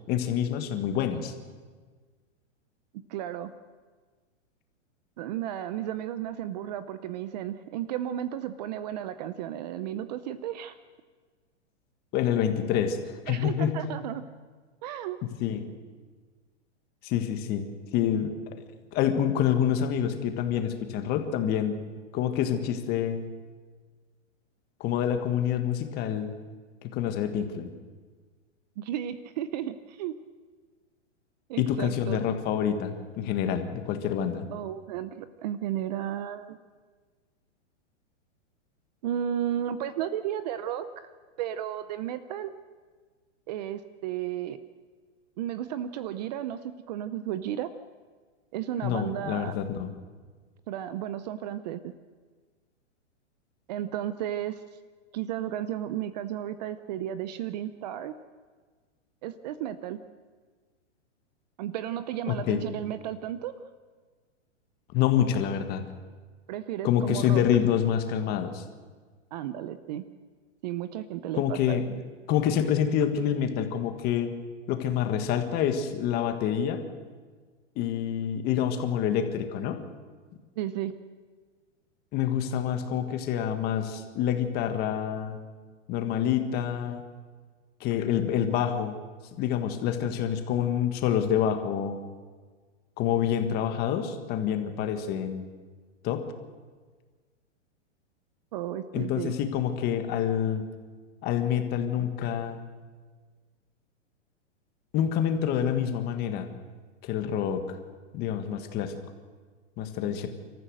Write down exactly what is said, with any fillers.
en sí mismas son muy buenas. Claro. Nada, mis amigos me hacen burra porque me dicen, ¿en qué momento se pone buena la canción? ¿En el minuto siete? En el veintitrés. Sí, sí, sí, sí. Sí. Algún- con algunos amigos que también escuchan rock, también como que es un chiste como de la comunidad musical que conoce de Pink Floyd. Sí, ¿Y tu canción de exacto. rock favorita en general, de cualquier banda? Oh, en, en general. Mm, pues no diría de rock, pero de metal. Este, me gusta mucho Gojira, no sé si conoces Gojira. Es una No, la banda, verdad no. fra- bueno, son franceses. Entonces, quizás su canción, mi canción favorita sería The Shooting Star. Es, es metal, pero ¿no te llama la Ok. atención el metal tanto? No mucho, la verdad. ¿Prefieres Como que como soy de rock? ritmos más calmados. Ándale, sí. Sí, mucha gente le Como pasa eso. que, como que siempre he sentido que en el metal como que lo que más resalta es la batería y digamos como lo eléctrico, ¿no? Sí, sí. Me gusta más como que sea más la guitarra normalita que el, el bajo, digamos, las canciones con solos de bajo como bien trabajados también me parecen top. Oh, sí, Entonces sí, sí. como que al, al metal nunca, nunca me entró de la misma manera que el rock, digamos, más clásico, más tradicional.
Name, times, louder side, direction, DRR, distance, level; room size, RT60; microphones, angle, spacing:
voice 1, 0.1-1.3 12.1-13.0 13.3-13.7 15.4-15.6 17.0-17.7 17.9-18.3 18.9-21.8 22.1-23.3 24.8-26.3 26.8-27.7 31.6-34.4 48.8-49.9 62.3-62.6 64.9-65.8 66.8-68.6 71.3-71.8 72.3-74.3 74.7-76.8 77.7-79.8 82.1-85.4 85.9-87.0 87.8-88.9 89.4-92.0 93.0-95.5 96.0-96.2 98.9-100.6 101.2-102.6 104.9-106.5 107.0-107.6 108.1-108.9 109.8-110.3, left 9 dB, 25° left, 7 dB, 1.6 m, -27 dB
voice 2, 3.1-3.5 5.2-10.8 13.3-14.2 14.8-15.2 28.8-30.1 31.5-32.2 34.5-36.6 39.0-41.1 41.4-42.5 43.5-44.6 45.4-47.7 48.5-49.5 50.7-51.8 53.7-54.6 55.1-58.1 59.2-60.0 61.6-63.6 66.5-67.4 69.3-70.0 70.6-71.8 80.6-80.9 98.5-99.3, right 11 dB, 35° right, 13 dB, 0.7 m, -33 dB
29.5 x 14.0 x 6.4 m, 1.5 s
hypercardioid pair, 155°, 37 cm